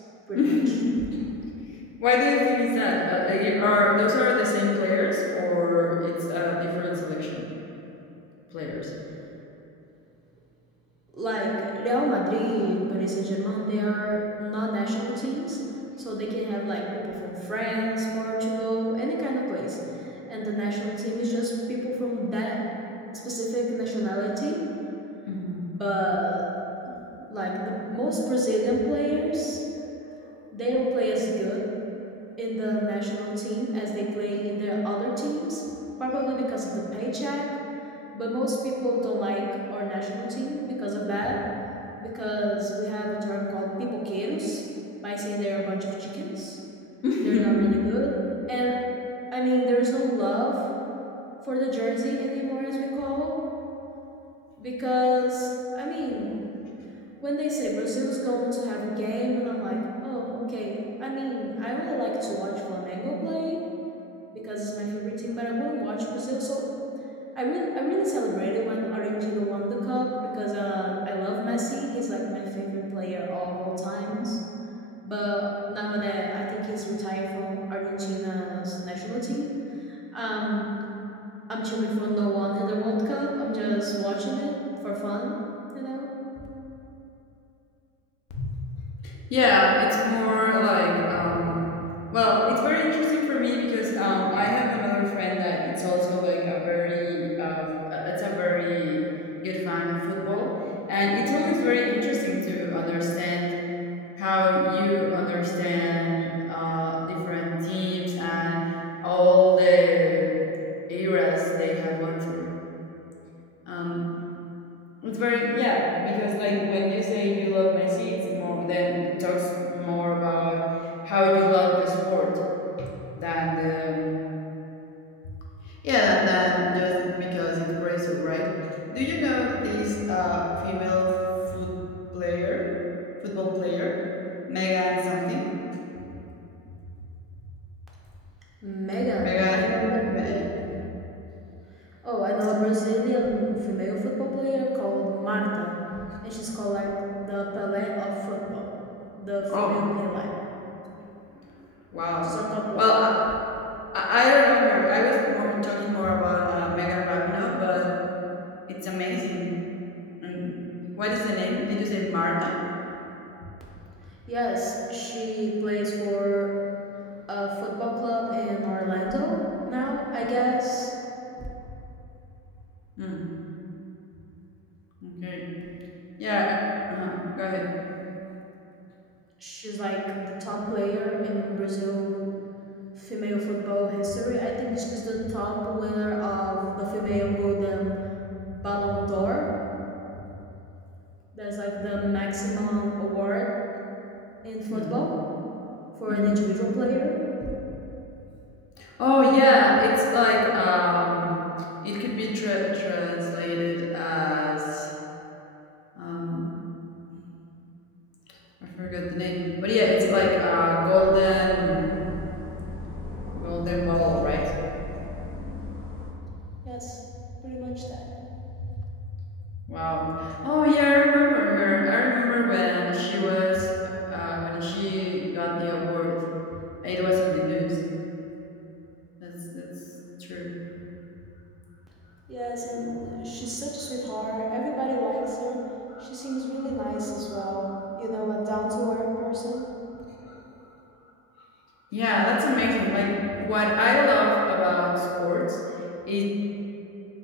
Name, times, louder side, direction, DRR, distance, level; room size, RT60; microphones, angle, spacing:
voice 1, 0.3-1.3 2.0-7.5 8.5-8.9 25.3-25.6 30.0-30.3 47.0-47.6 88.4-88.5 89.0-91.7 92.1-99.0 99.4-100.5 100.9-103.5 104.2-108.7 109.0-110.3 110.9-112.5 113.7-114.0 115.0-120.6 121.0-122.3 122.8-122.9 123.1-124.1 125.7-128.5 128.9-131.1 131.5-131.7 132.1-132.7 133.2-134.0 134.5-135.5 139.2-139.8 140.1-140.4 149.5-149.8 151.9-152.3 152.8-153.2 153.9-157.9 158.7-159.5 160.2-160.5 161.0-162.6 173.0-173.2 175.0-175.4 176.2-177.7 194.7-194.9 196.1-196.4 198.8-201.3 201.8-204.9 206.0-206.5 207.1-207.2 208.6-211.8 213.3-214.5 218.7-218.8 219.7-223.7 224.1-226.2 226.8-227.8 229.2-229.7 230.2-230.5 235.9-236.3 240.2-240.4 241.9-245.6 246.1-246.2, left 2 dB, 60° left, -2 dB, 0.6 m, -24 dB
voice 2, 11.1-15.6 16.0-22.7 23.1-24.8 25.7-26.5 26.8-26.9 27.2-29.6 30.5-31.7 32.4-35.6 36.0-37.6 38.1-41.5 42.0-44.6 45.0-46.6 47.2-48.2 48.5-48.8 49.3-50.7 51.4-53.5 54.6-56.4 57.2-63.7 64.4-66.7 67.4-74.4 75.1-79.5 79.9-80.8 81.5-85.4 85.7-86.2 138.6-140.6 142.0-145.9 146.2-148.8 149.2-150.3 152.2-152.9 164.3-166.6 167.3-170.9 171.4-171.5 179.4-182.3 183.0-188.1 188.5-189.5 191.3-193.6 194.4-195.2 196.0-197.5 216.7-217.0 217.4-218.1 232.3-235.7 236.0-239.7, equal, ahead, -5 dB, 0.3 m, -28 dB
sound 1, 210.9-216.1, left 2 dB, 85° left, 1.1 m, -36 dB
2.5 x 2.4 x 3.9 m, 3.0 s
cardioid pair, 125°, 32 cm